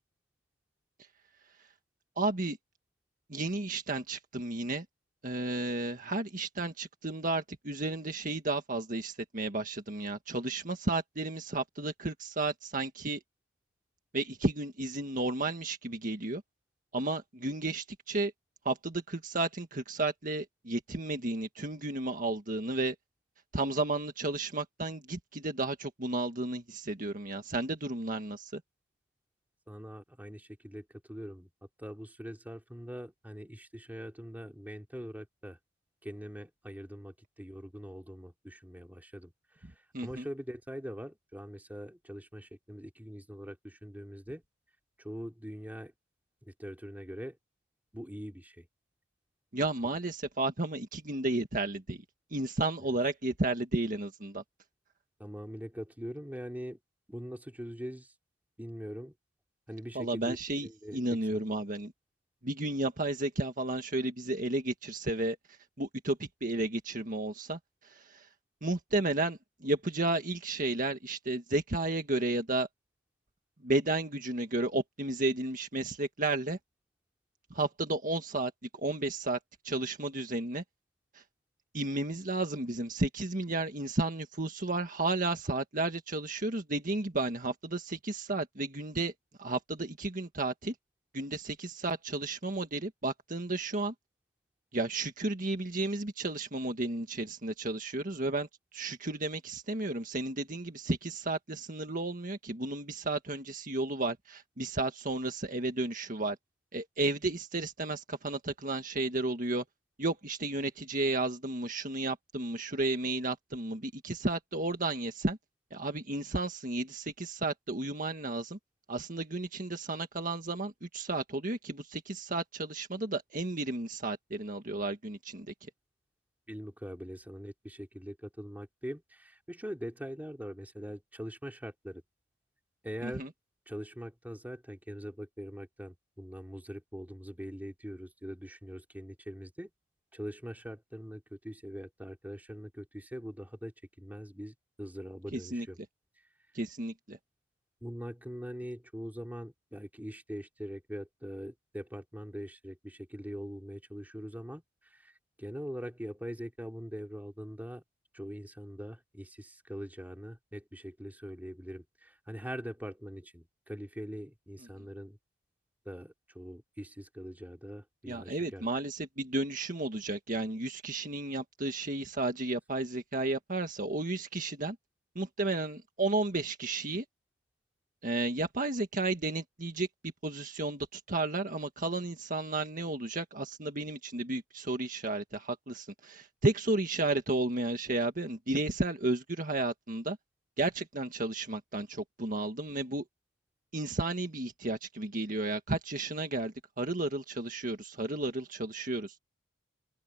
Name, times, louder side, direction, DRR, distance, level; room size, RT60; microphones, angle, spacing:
voice 1, 2.2-2.6 3.3-4.8 5.2-13.2 14.1-16.4 16.9-18.3 18.6-22.9 23.5-28.6 39.9-40.2 49.5-52.0 52.3-54.4 59.9-61.9 62.4-65.4 65.8-67.6 68.1-68.3 68.6-72.7 73.6-76.6 77.5-79.4 79.6-80.6 81.7-89.1 89.4-90.7 91.1-93.9 94.7-98.5 98.7-106.4 106.7-109.6 110.0-115.4 115.7-118.6 118.9-125.5 133.0-133.3 145.3-145.6 146.5-147.2 168.1-174.8 175.1-177.0 178.0-179.9 180.2-190.2 190.6-193.0 193.7-199.2, right 2 dB, 45° right, 1.7 m, -33 dB
voice 2, 29.7-31.5 31.8-35.6 36.0-39.3 39.6-44.4 45.0-45.9 46.4-47.4 47.9-48.7 52.8-52.9 55.2-56.8 57.1-58.1 58.6-59.1 59.7-61.4 126.5-132.0 132.8-133.3 133.7-139.7 140.1-145.8 147.8-155.1 155.4-157.8 158.1-165.2 165.8-168.7, equal, 10° right, 2.7 m, -43 dB
open air
head